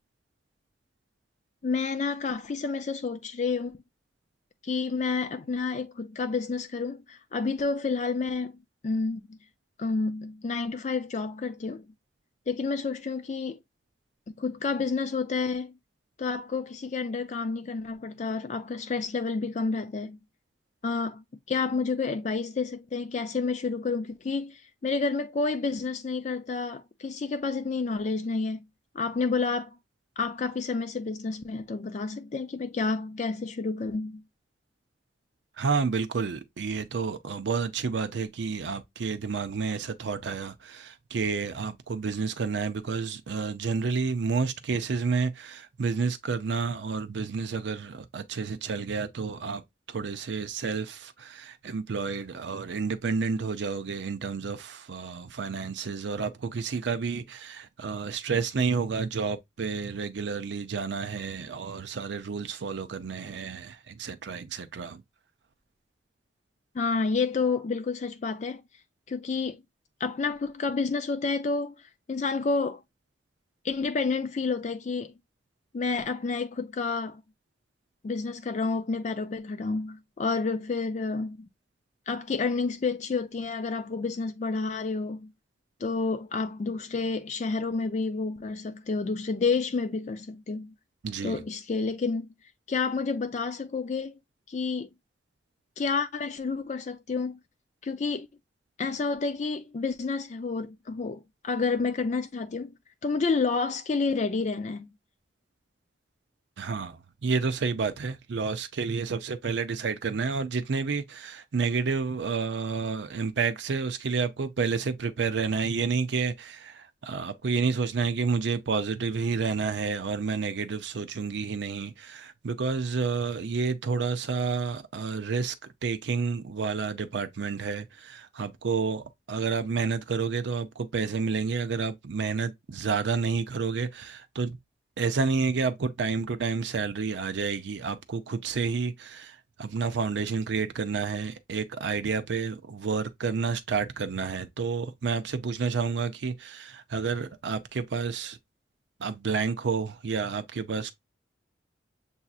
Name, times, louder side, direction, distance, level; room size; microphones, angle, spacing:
voice 1, 1.6-3.8 4.6-8.6 8.8-9.2 9.8-11.8 12.5-13.6 14.4-15.7 16.2-20.2 20.8-28.6 28.9-29.8 30.2-34.2 66.7-68.6 69.1-69.6 70.0-71.7 72.1-72.8 73.6-75.1 75.7-77.2 78.0-81.5 82.1-85.3 85.8-90.7 91.2-92.3 92.7-94.2 94.5-94.9 95.8-97.4 97.8-98.3 98.8-102.7 103.0-104.9, left 4 dB, 40° left, 0.4 m, -29 dB
voice 2, 35.6-49.6 49.9-65.0 91.0-91.4 106.6-125.5 125.8-134.6 135.0-148.4 149.0-151.0, right 5 dB, 80° right, 0.5 m, -30 dB
7.0 x 2.7 x 2.3 m
head